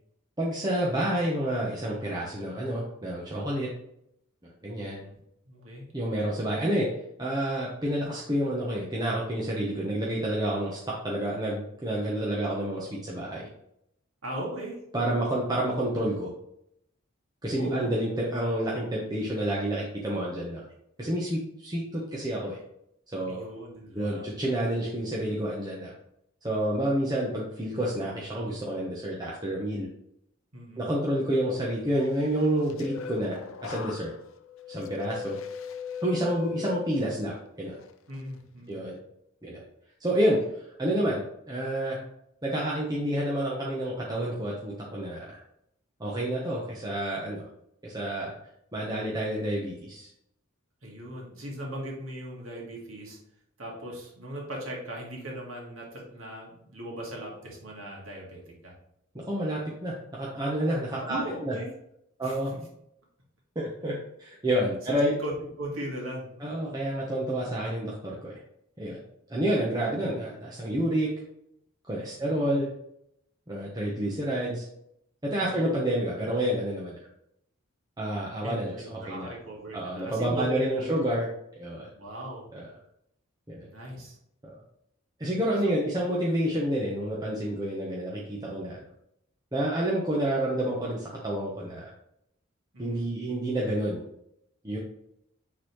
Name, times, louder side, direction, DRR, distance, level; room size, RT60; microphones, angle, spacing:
voice 1, 0.4-3.7 4.4-5.0 5.9-6.9 7.2-13.5 14.9-16.3 17.4-20.6 21.0-22.6 23.1-23.4 23.9-25.9 26.4-29.9 30.8-34.1 34.7-35.4 36.0-37.8 38.7-39.0 39.4-39.6 40.0-40.4 40.8-42.0 42.4-45.4 46.0-47.4 47.8-48.3 48.7-50.1 59.1-61.5 62.2-62.5 63.5-65.1 66.4-68.3 68.8-69.0 69.3-71.1 71.9-72.7 73.5-74.7 75.2-77.0 78.0-79.3 79.7-81.3 81.5-81.9 82.5-82.6 83.5-83.7 84.4-84.5 85.2-88.8 89.5-91.9 92.8-94.0 94.6-94.8, right 1 dB, 20° right, -5 dB, 1.0 m, -29 dB
voice 2, 4.7-5.2 5.4-5.9 14.2-14.8 17.6-17.9 23.3-24.3 30.5-30.9 38.1-38.9 50.8-53.2 53.6-58.7 61.0-61.7 62.2-62.4 64.9-66.8 72.2-72.6 75.4-75.9 78.3-81.0 81.9-82.5 83.7-84.2 92.7-93.1, right 1 dB, 75° right, -2 dB, 2.2 m, -39 dB
sound 1, 32.3-37.4 37.8-38.2, left 6 dB, 70° left, 0.5 m, -39 dB
8.8 x 4.1 x 3.2 m, 0.76 s
head